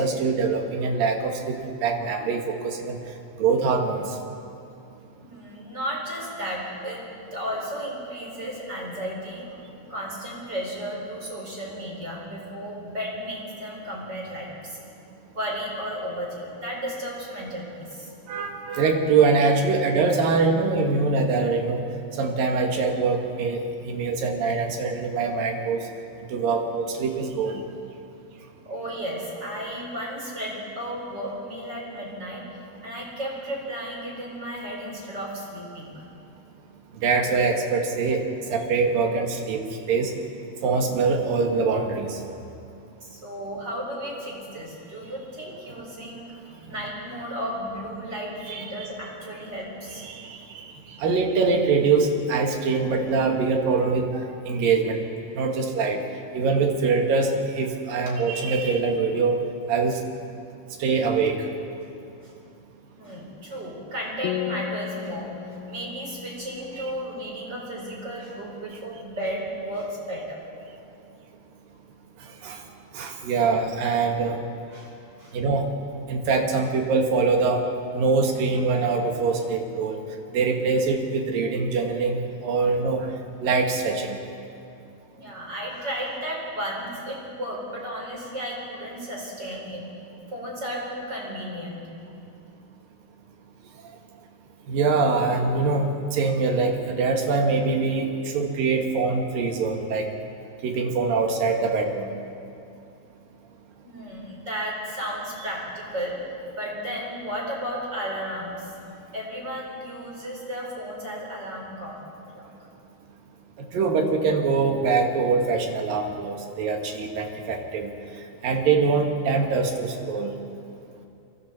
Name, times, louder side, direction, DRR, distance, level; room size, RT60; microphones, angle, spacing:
voice 1, 0.0-3.0 3.4-4.1 18.3-21.8 22.2-23.6 23.9-25.8 26.3-27.6 37.0-38.2 38.5-40.1 40.6-42.2 48.4-48.6 50.0-50.6 51.0-55.0 55.3-56.0 56.3-59.4 59.7-60.0 60.8-61.4 66.8-66.9 72.4-72.6 72.9-74.4 75.3-75.6 76.1-77.7 77.9-80.0 80.3-83.1 83.4-84.2 94.7-100.1 100.6-102.1 113.7-117.9 118.4-120.4, right 4 dB, 60° right, 2 dB, 3.3 m, -23 dB
voice 2, 5.1-7.0 7.3-9.5 9.9-14.8 15.3-18.1 28.6-32.5 32.8-36.0 43.0-46.3 46.7-50.0 62.2-62.4 63.0-70.4 74.6-75.4 85.1-89.8 90.3-91.8 103.8-106.2 106.6-108.7 109.1-112.0 112.3-112.5, equal, 25° right, -2 dB, 4.7 m, -34 dB
sound 1, 64.2-67.7, left 10 dB, 75° left, 2.7 m, -35 dB
29.5 x 23.5 x 4.4 m, 2.6 s
omnidirectional pair, 4.8 m